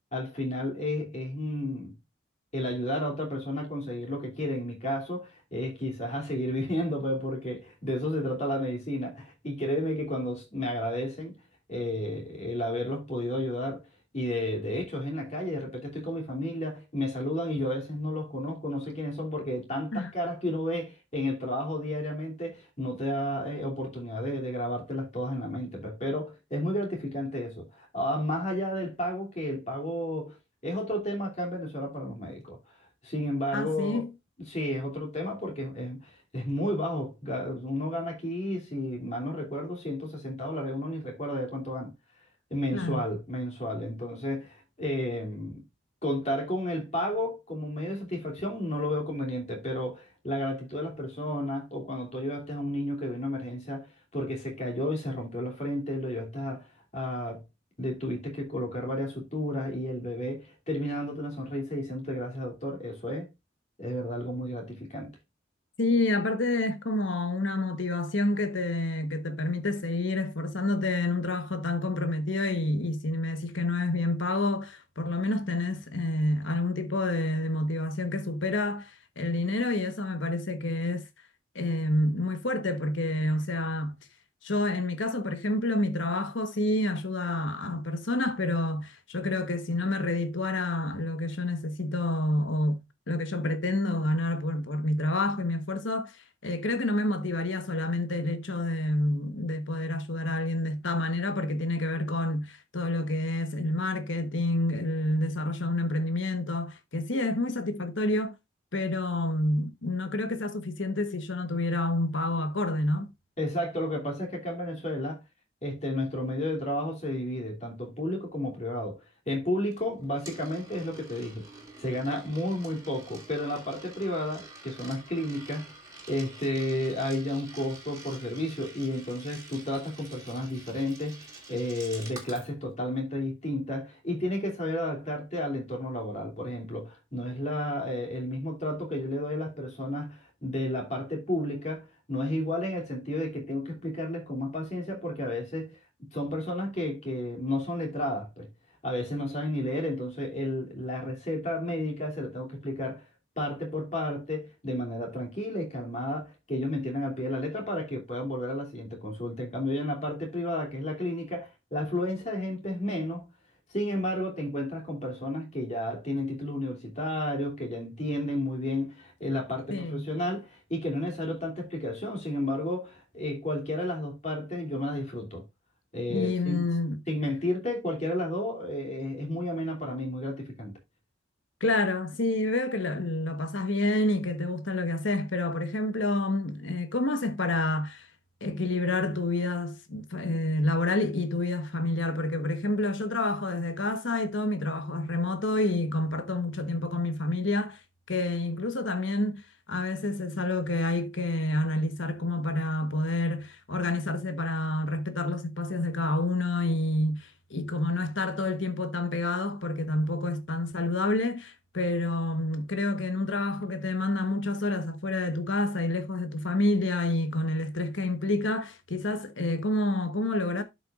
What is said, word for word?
Al final es, es, mm, el ayudar a otra persona a conseguir lo que quiere. En mi caso, es quizás a seguir viviendo, pues porque de eso se trata la medicina. Y créeme que cuando s- me agradecen eh, el haberlos podido ayudar, y de, de hecho es en la calle, de repente estoy con mi familia y me saludan y yo a veces no los conozco, no sé quiénes son, porque de tantas caras que uno ve en el trabajo diariamente, no te da eh, oportunidad de, de grabártelas todas en la mente, pues, pero es muy gratificante eso. Ah, más allá del pago, que el pago es otro tema acá en Venezuela para los médicos. Sin Ah, embargo, sí. sí, es otro tema porque es, es muy bajo. Ga- Uno gana aquí, si mal no recuerdo, ciento sesenta dólares. Uno ni recuerda de cuánto gana. Claro. Mensual, mensual. Entonces, eh, contar con el pago como medio de satisfacción no lo veo conveniente, pero la gratitud de las personas, o cuando tú ayudaste a un niño que vino a emergencia porque se cayó y se rompió la frente, lo ayudaste a, a- le tuviste que colocar varias suturas y el bebé termina dándote una sonrisa y diciéndote gracias, doctor, eso es, es verdad algo muy gratificante. Sí, aparte es como una motivación que te, que te permite seguir esforzándote en un trabajo tan comprometido y, y si me decís que no es bien pago, por lo menos tenés eh, algún tipo de, de motivación que supera el dinero y eso me parece que es eh, muy fuerte porque, o sea, yo en mi caso, por ejemplo, mi trabajo sí ayuda a personas, pero yo creo que si no me redituara lo que yo necesito o lo que yo pretendo ganar por, por mi trabajo y mi esfuerzo, eh, creo que no me motivaría solamente el hecho de, de poder ayudar a alguien de esta manera, porque tiene que ver con todo lo que es el marketing, el desarrollo de un emprendimiento, que sí es muy satisfactorio, pero mm, no creo que sea suficiente si yo no tuviera un pago acorde, ¿no? Exacto, lo que pasa es que acá en Venezuela, este, nuestro medio de trabajo se divide, tanto público como privado. En público, básicamente es lo que te dije, se gana muy, muy poco, pero en la parte privada, que son las clínicas, este, hay ya un costo por servicio y entonces tú tratas con personas diferentes, eh, de clases totalmente distintas y tienes que saber adaptarte al entorno laboral. Por ejemplo, no es la, eh, el mismo trato que yo le doy a las personas de la parte pública, no es igual en el sentido de que tengo que explicarles con más paciencia porque a veces son personas que, que no son letradas, pues. A veces no saben ni leer, entonces el- la receta médica se la tengo que explicar parte por parte, de manera tranquila y calmada, que ellos me entiendan al pie de la letra para que puedan volver a la siguiente consulta. En cambio, ya en la parte privada, que es la clínica, la afluencia de gente es menos. Sin embargo, te encuentras con personas que ya tienen títulos universitarios, que ya entienden muy bien eh, la parte Sí. profesional y que no es necesario tanta explicación. Sin embargo, eh, cualquiera de las dos partes yo me las disfruto. Eh, Y, sin, mm, sin mentirte, cualquiera de las dos eh, es muy amena para mí, muy gratificante. Claro, sí, veo que lo, lo pasás bien y que te gusta lo que haces, pero por ejemplo, eh, ¿cómo haces para equilibrar tu vida eh, laboral y tu vida familiar? Porque, por ejemplo, yo trabajo desde casa y todo mi trabajo es remoto y comparto mucho tiempo con mi familia, que incluso también a veces es algo que hay que analizar como para poder organizarse, para respetar los espacios de cada uno y... Y como no estar todo el tiempo tan pegados porque tampoco es tan saludable, pero mm, creo que en un trabajo que te demanda muchas horas afuera de tu casa y lejos de tu familia y con el estrés que implica, quizás, eh, ¿cómo, cómo lograr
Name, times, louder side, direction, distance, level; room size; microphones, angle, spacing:
voice 1, 0.1-1.9 2.5-11.3 11.7-13.8 14.1-30.4 30.6-32.6 33.0-34.0 34.4-41.9 42.5-45.6 46.0-56.7 56.9-57.4 57.8-63.3 63.8-65.1 113.4-115.2 115.6-121.4 121.8-125.7 126.1-145.8 146.1-148.5 148.8-153.0 153.4-163.3 163.7-175.4 175.9-176.6 177.1-180.7, left 1 dB, 35° left, 2.9 m, -32 dB
voice 2, 33.5-34.1 42.7-43.0 65.8-81.0 81.5-84.0 84.4-96.1 96.4-108.3 108.7-113.1 169.7-170.1 176.1-177.0 181.6-188.1 188.4-197.8 198.1-220.6, left 2 dB, 80° left, 1.2 m, -28 dB
Coin (dropping), 119.7-132.5, right 3 dB, 15° right, 2.5 m, -48 dB
12.0 x 5.3 x 2.5 m
head